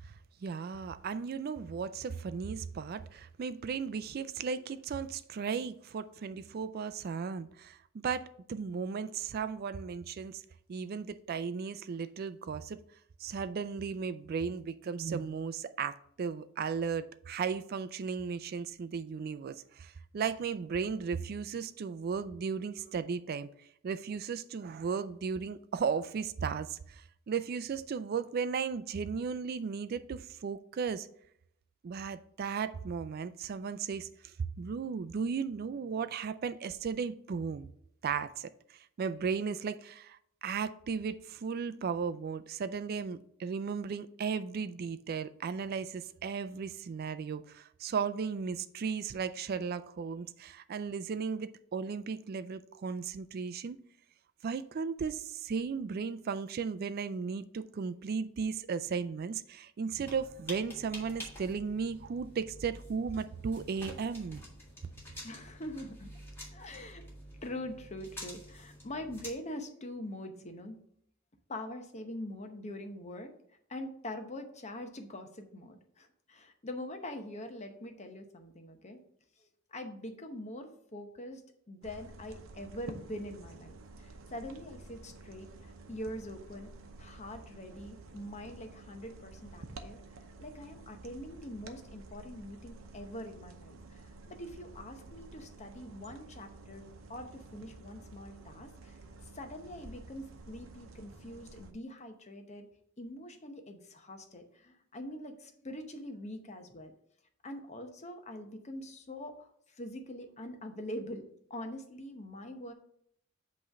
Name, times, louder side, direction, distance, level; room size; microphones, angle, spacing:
voice 1, 0.4-10.4 10.7-12.8 13.2-23.5 23.8-31.1 31.8-37.7 38.0-53.8 54.4-64.4, right 6 dB, 50° right, 0.3 m, -36 dB
sound 1, 60.0-69.3, equal, 10° left, 1.9 m, -48 dB
voice 2, 65.2-66.1 66.5-67.0 67.4-70.8 71.5-73.3 73.7-79.0 79.4-86.7 87.0-90.0 90.4-94.0 94.3-96.8 97.1-99.0 99.3-102.7 103.0-106.9 107.4-111.2 111.5-112.7, left 1 dB, 35° left, 0.9 m, -44 dB
sound 2, 81.8-101.7, right 3 dB, 80° right, 0.8 m, -51 dB
7.9 x 3.1 x 5.8 m
head